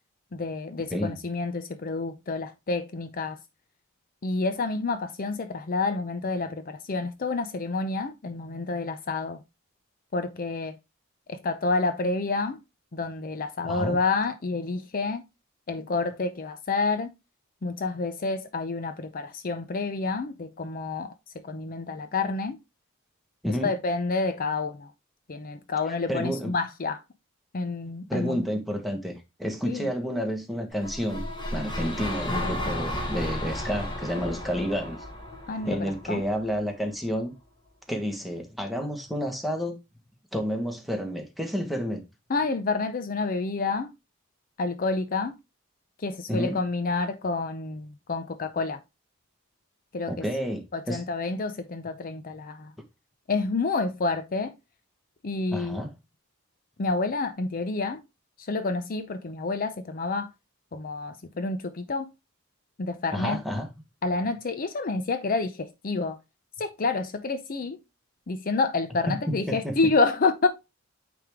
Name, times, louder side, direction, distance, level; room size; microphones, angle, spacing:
voice 1, 0.3-3.4 4.2-9.4 10.1-10.8 11.3-12.6 12.9-15.2 15.7-17.1 17.6-21.1 21.4-22.6 23.5-24.9 25.3-27.0 27.5-28.5 29.6-29.9 35.5-36.2 42.3-43.9 44.6-45.3 46.0-48.8 49.9-50.1 50.7-52.7 53.3-54.5 55.2-55.8 56.8-58.0 58.4-60.3 60.7-62.1 62.8-63.4 64.0-66.2 66.6-67.8 68.3-70.5, left 3 dB, 45° left, 0.6 m, -29 dB
voice 2, 13.6-14.0 23.4-23.7 26.1-26.6 28.1-35.1 35.6-37.3 37.9-39.8 40.3-42.0 46.3-46.6 50.1-51.0 55.5-55.9 63.1-63.7 69.1-69.9, equal, ahead, 1.3 m, -30 dB
sound 1, 30.8-36.9, left 1 dB, 25° left, 1.6 m, -33 dB
9.0 x 3.5 x 3.5 m
head